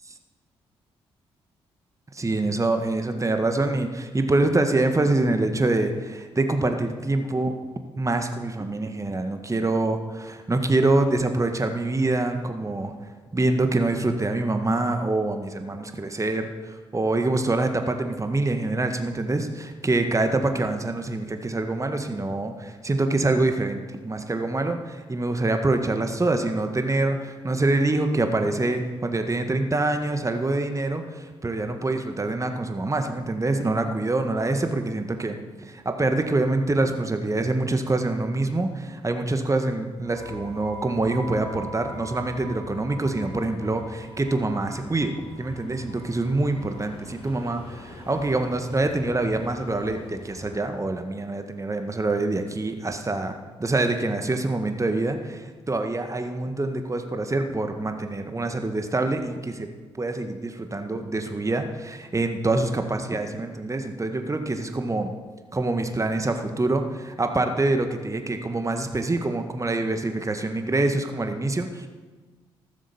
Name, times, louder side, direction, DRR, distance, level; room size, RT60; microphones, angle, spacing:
voice 1, 2.1-7.5 8.0-12.9 13.3-59.7 60.0-65.1 65.5-71.9, right 2 dB, 25° right, 6 dB, 1.9 m, -25 dB
sound 1, 40.1-50.6, equal, 50° left, 3.9 m, -42 dB
15.0 x 12.5 x 7.2 m, 1.4 s
hypercardioid pair, 40°, 13 cm